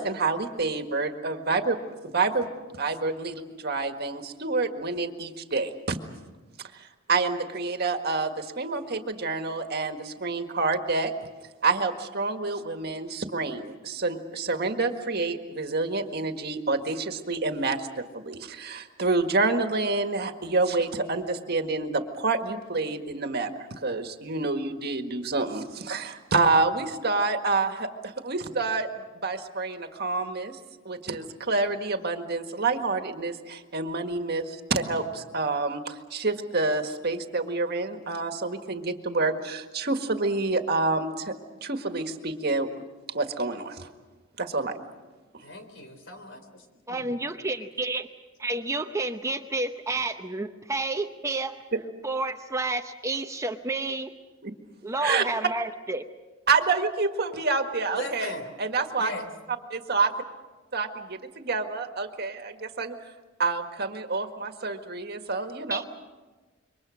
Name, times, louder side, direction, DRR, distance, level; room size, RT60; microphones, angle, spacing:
voice 1, 0.0-1.8 2.0-6.0 6.7-11.1 11.6-17.9 18.1-23.5 23.8-28.9 29.2-30.6 30.9-41.3 41.6-42.7 43.1-43.9 44.4-44.8 54.4-54.5 55.0-55.3 56.5-58.3 58.6-59.1 59.7-60.1 60.7-63.0 63.4-65.8, right 3 dB, 55° right, 6 dB, 1.7 m, -28 dB
voice 2, 45.4-47.1 57.9-58.5 59.0-59.3, left 2 dB, 70° left, 7 dB, 3.8 m, -38 dB
voice 3, 46.9-48.1 48.4-51.6 52.0-54.1 54.8-56.0 65.7-65.8, right 2 dB, 15° right, 7 dB, 0.8 m, -30 dB
27.5 x 23.5 x 6.4 m, 1.2 s
head